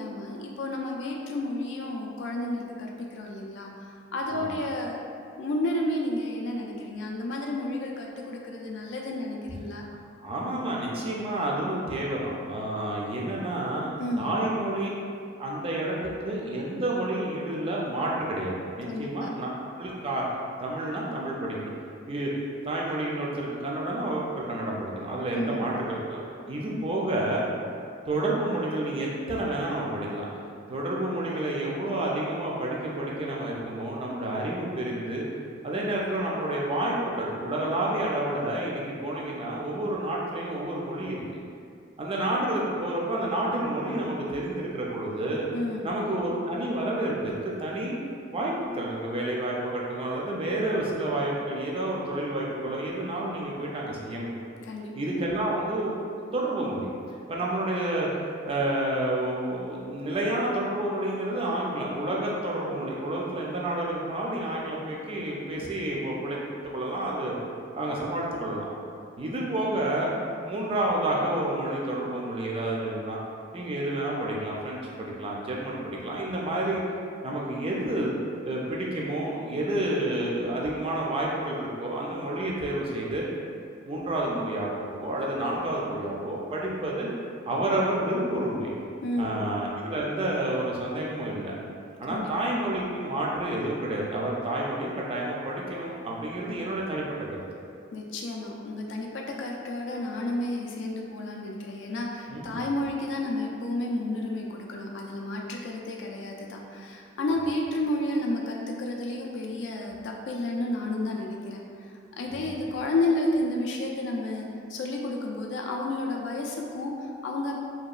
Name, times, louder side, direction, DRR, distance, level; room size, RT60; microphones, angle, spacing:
voice 1, 0.0-5.0 5.4-9.9 14.0-14.3 18.8-19.3 25.3-25.7 26.7-27.1 45.5-45.9 54.6-54.9 89.0-89.5 92.1-92.3 97.9-111.6 112.2-117.6, left 1 dB, 65° left, 0 dB, 0.3 m, -31 dB
voice 2, 10.2-14.9 15.4-16.0 16.2-19.5 19.8-20.2 20.6-21.7 22.1-27.4 28.1-30.3 30.7-35.2 35.6-41.2 42.0-45.5 45.8-48.0 48.3-54.4 54.9-55.9 56.3-56.9 57.3-66.4 66.7-67.3 67.7-68.7 69.2-70.1 70.4-73.2 73.5-76.8 77.2-78.1 78.4-83.2 83.8-87.1 87.5-88.7 89.2-91.6 92.0-97.3 102.3-102.6 112.3-112.5, right 1 dB, 30° right, -3 dB, 0.4 m, -29 dB
2.8 x 2.2 x 2.3 m, 2.4 s
head